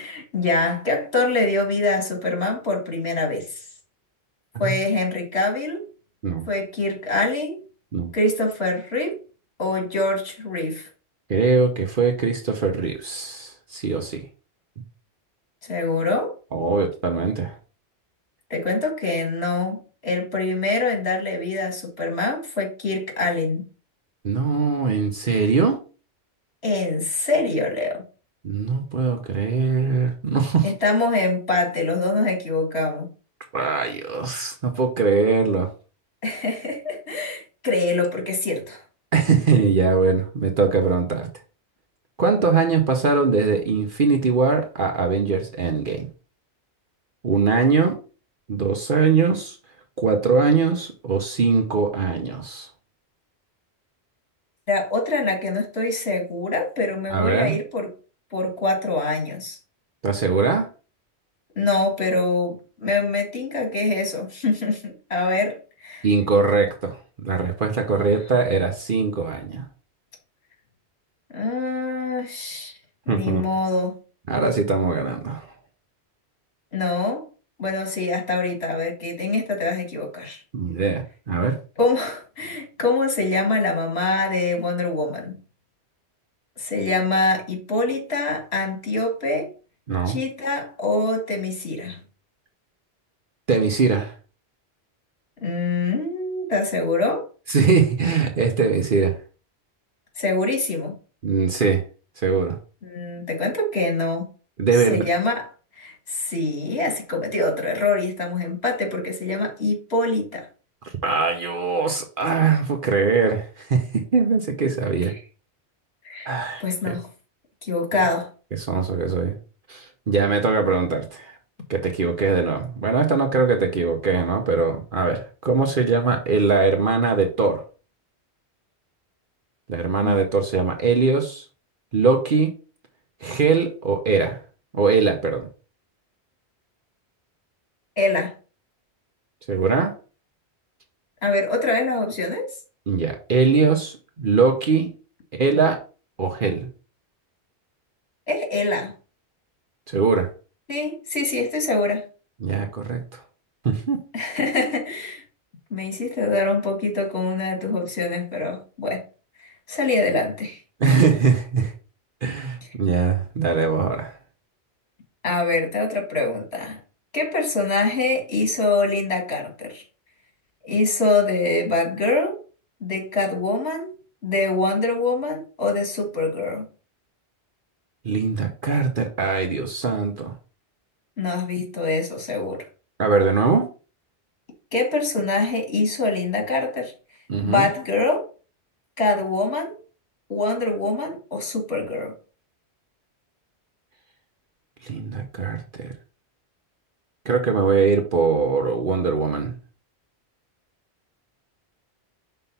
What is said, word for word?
Ya, ¿qué actor le dio vida a Superman por primera vez? Ah, ¿Fue Henry Cavill? no, ¿Fue Kirk Allen? no. ¿Christopher Reeve o George Reeve? Creo que fue Christopher Reeves, sí o sí. ¿Seguro? Obvio, totalmente. Te cuento que no. El primero en darle vida a Superman fue Kirk Allen. No, ¿en serio? ¿En serio, Leo? No puedo creer. No, Estamos en empate, los dos nos equivocamos. rayos, no puedo creerlo. Créelo porque es cierto. Ya, bueno, me toca preguntarte. ¿Cuántos años pasaron desde Infinity War a Avengers Endgame? ¿Un año, dos años, cuatro años o cinco años? La otra en la que no estoy segura, pero me A voy a ver, ir por, por cuatro años. ¿estás segura? No, pero me, me tinca que es eso. A ver, Incorrecto. La respuesta correcta era cinco años. ah, sh- ni modo. Ahora sí estamos ganando. No, bueno, sí, hasta ahorita. A ver, que en esta te vas a equivocar. Ni idea. A ver. ¿Cómo, cómo se llama la mamá de Wonder Woman? ¿Se llama Hipólita, Antíope, No. Chita o Temisira? Temisira. Mm, ¿estás seguro? Sí, es Temisira. Segurísimo. Mm, sí, seguro. Mm, te cuento que no. De Se verdad. llama, sí, así cometió otro error y estamos en empate porque se llama Hipólita. Rayos. Ah, no puedo creer. Pensé que sabía. Ah, Pues qué, no, equivocado. qué sonso que soy. Ya me toca preguntarte. Que te equivoques de nuevo. Bueno, esta no creo que te equivoques, ¿no? Pero, a ver, ¿cómo se llama eh, la hermana de Thor? La hermana de Thor se llama Helios, Loki, Hel o Hera. O Hela, perdón. Ela. ¿Segura? A ver, otra vez las opciones. Ya. Helios, Loki, Hela o Hel. Es Ela. ¿Segura? Sí, sí, sí, estoy segura. Ya, correcto. Me hiciste dudar un poquito con una de tus opciones, pero bueno, salí adelante. Ya, dale vos ahora. A ver, te hago otra pregunta. ¿Qué personaje hizo Linda Carter? ¿Hizo de Batgirl, de Catwoman, de Wonder Woman o de Supergirl? Linda Carter. Ay, Dios santo. No has visto eso, seguro. A ver, de nuevo. ¿Qué personaje hizo a Linda Carter? Ujú. ¿Batgirl, Catwoman, Wonder Woman o Supergirl? Linda Carter. Creo que me voy a ir por Wonder Woman.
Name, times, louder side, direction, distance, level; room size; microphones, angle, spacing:
voice 1, 0.0-3.6 4.6-5.8 6.5-7.6 8.1-9.2 9.6-10.9 15.6-16.3 18.5-23.6 26.6-28.0 30.6-33.1 36.2-38.8 54.7-57.9 58.3-59.6 61.6-66.1 67.9-68.2 71.3-72.8 73.1-74.0 76.7-77.2 77.6-80.4 81.8-85.4 86.6-89.5 90.1-92.0 95.4-97.2 100.2-100.9 102.8-104.3 104.7-105.5 105.8-110.5 116.1-116.3 116.6-117.1 117.6-118.3 130.0-130.2 138.0-138.3 141.2-142.5 148.3-148.9 150.7-152.1 154.1-155.2 155.7-159.0 159.4-160.6 165.2-166.8 167.1-169.8 170.6-172.4 172.8-173.9 174.2-176.7 181.2-182.7 184.7-186.9 187.4-188.2 189.0-189.8 190.3-192.1, left 3 dB, 70° left, 2.1 m, -24 dB
voice 2, 11.3-14.3 16.5-17.5 24.2-25.8 28.4-30.7 33.5-35.7 39.1-41.3 42.2-46.1 47.2-48.0 48.5-49.6 50.0-52.7 57.1-57.6 60.0-60.7 66.0-69.6 73.1-73.5 74.3-75.4 80.5-81.6 89.9-90.2 93.5-94.1 97.5-99.2 101.2-101.8 102.2-102.6 104.6-105.0 111.0-115.1 116.3-117.0 118.5-119.4 119.7-121.3 121.7-127.6 129.7-131.4 131.9-132.5 133.2-134.4 134.7-135.5 139.5-139.9 142.9-144.9 145.3-145.8 146.2-146.7 149.9-150.3 152.4-153.2 153.6-154.0 160.8-161.7 162.2-164.2 178.0-180.3 183.0-183.7 187.3-187.7 194.8-195.9 197.2-199.5, right 5 dB, 50° right, 1.0 m, -21 dB
5.6 x 3.8 x 5.4 m
omnidirectional pair, 1.1 m